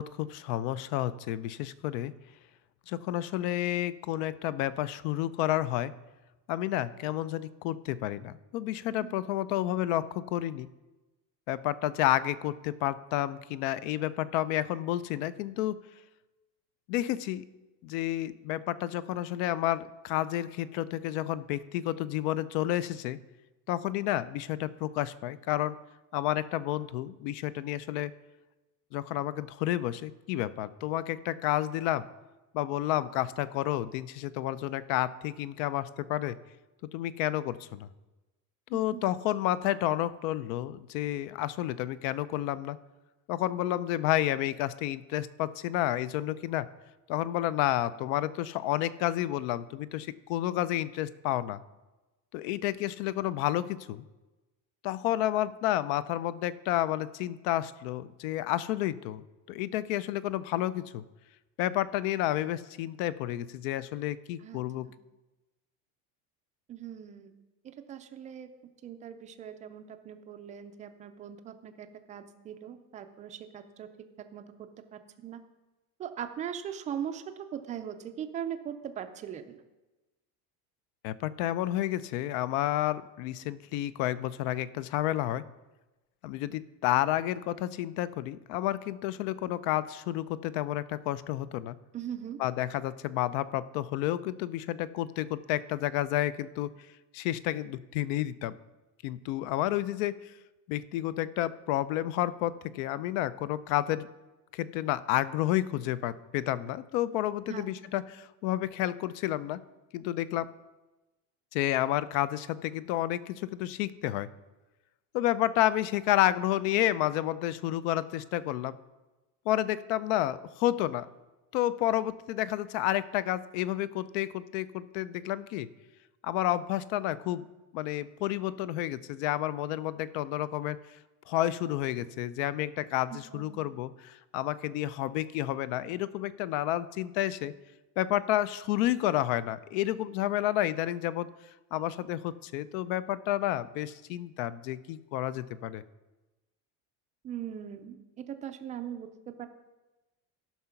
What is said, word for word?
খুব সমস্যা হচ্ছে। বিশেষ করে যখন আসলে কোনো একটা ব্যাপার শুরু করার হয়, আমি না কেমন জানি করতে পারি না। তো বিষয়টা প্রথমত ওভাবে লক্ষ্য করিনি। ব্যাপারটা যে আগে করতে পারতাম কিনা এই ব্যাপারটাও আমি এখন বলছি না। কিন্তু দেখেছি যে ব্যাপারটা যখন আসলে আমার কাজের ক্ষেত্র থেকে যখন ব্যক্তিগত জীবনে চলে এসেছে, তখনই না বিষয়টা প্রকাশ পায়। কারণ আমার একটা বন্ধু বিষয়টা নিয়ে আসলে যখন আমাকে ধরে বসে, "কি ব্যাপার? তোমাকে একটা কাজ দিলাম বা বললাম কাজটা করো। দিন শেষে তোমার জন্য একটা আর্থিক ইনকাম আসতে পারে। তো তুমি কেন করছো না?" তো তখন মাথায় টনক নড়ল যে আসলে তো আমি কেন করলাম না? তখন বললাম যে, "ভাই আমি এই কাজটায় ইন্টারেস্ট পাচ্ছি না, এজন্য কি না?" তখন বলে, "না, তোমারে তো স অনেক কাজই বললাম। তুমি তো সে কোনো কাজে ইন্টারেস্ট পাও না। তো এইটা কি আসলে কোনো ভালো কিছু?" তখন আমার না মাথার মধ্যে একটা মানে চিন্তা আসলো যে আসলেই তো। তো এটা কি আসলে কোনো ভালো কিছু? ব্যাপারটা নিয়ে না আমি বেশ চিন্তায় পড়ে গেছি যে আসলে কি করব? আচ্ছা। হুম, এটা তো আসলে খুব চিন্তার বিষয় যেমনটা আপনি বললেন যে আপনার বন্ধু আপনাকে একটা কাজ দিল। তারপরে সে কাজটাও ঠিকঠাক মতো করতে পারছেন না। তো আপনার আসলে সমস্যাটা কোথায় হচ্ছে? কি কারণে করতে পারছিলেন না? ব্যাপারটা এমন হয়ে গেছে আমার রিসেন্টলি কয়েক বছর আগে একটা ঝামেলা হয়। আমি যদি তার আগের কথা চিন্তা করি, আমার কিন্তু আসলে কোনো কাজ শুরু করতে তেমন একটা কষ্ট হতো না। হুম, হুম। বা দেখা যাচ্ছে বাধাপ্রাপ্ত হলেও কিন্তু বিষয়টা করতে, করতে একটা জায়গা যায় কিন্তু শেষটা কিন্তু টেনেই দিতাম। কিন্তু আমার ওই যে, যে ব্যক্তিগত একটা প্রবলেম হওয়ার পর থেকে আমি না কোনো কাজের ক্ষেত্রে না আগ্রহই খুঁজে পা পেতাম না। তো পরবর্তীতে আচ্ছা। বিষয়টা ওভাবে খেয়াল করছিলাম না। কিন্তু দেখলাম যে আমার কাজের সাথে কিন্তু অনেক কিছু কিন্তু শিখতে হয়। তো ব্যাপারটা আমি শেখার আগ্রহ নিয়ে মাঝে মধ্যে শুরু করার চেষ্টা করলাম। পরে দেখতাম না হতো না। তো পরবর্তীতে দেখা যাচ্ছে আরেকটা কাজ এভাবে করতে, করতে, করতে দেখলাম কি আমার অভ্যাসটা না খুব মানে পরিবর্তন হয়ে গেছে যে আমার মনের মধ্যে একটা অন্য রকমের ভয় শুরু হয়ে গেছে যে আমি একটা কাজ যে ওহো! শুরু করব, আমাকে দিয়ে হবে কি হবে না এরকম একটা নানান চিন্তা এসে ব্যাপারটা শুরুই করা হয় না। এরকম ঝামেলা না ইদানিং যাবৎ আমার সাথে হচ্ছে। তো ব্যাপারটা না বেশ চিন্তার যে কি করা যেতে পারে? হুম, এটা তো আসলে আমি বুঝতে পারছি।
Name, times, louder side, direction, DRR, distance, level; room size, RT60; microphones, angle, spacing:
voice 1, 0.0-2.1 2.9-5.9 6.5-10.7 11.5-15.8 16.9-17.5 17.8-23.2 23.7-25.8 26.1-28.1 28.9-32.0 32.5-36.4 36.9-37.9 38.7-42.8 43.3-46.7 47.1-51.6 52.3-54.0 54.8-59.2 59.5-61.0 61.6-64.9 81.0-85.4 86.2-91.8 92.4-96.7 97.1-98.5 99.0-100.3 100.7-104.1 104.5-109.6 109.9-110.5 111.5-114.3 115.1-118.8 119.5-121.1 121.5-125.7 126.2-127.4 127.7-130.8 131.3-137.5 138.0-141.3 141.7-145.8, left 14 dB, 75° left, 17 dB, 0.6 m, -30 dB
voice 2, 8.9-9.3 38.7-39.1 64.4-64.6 66.7-67.3 67.6-68.5 68.8-73.9 74.3-74.4 74.9-75.4 76.0-77.2 77.5-79.6 91.9-92.4 107.5-107.7 107.9-108.0 133.3-133.6 147.2-149.5, right 9 dB, 20° right, 8 dB, 0.3 m, -40 dB
13.5 x 5.7 x 5.8 m, 1.1 s
cardioid pair, 170°, 38 cm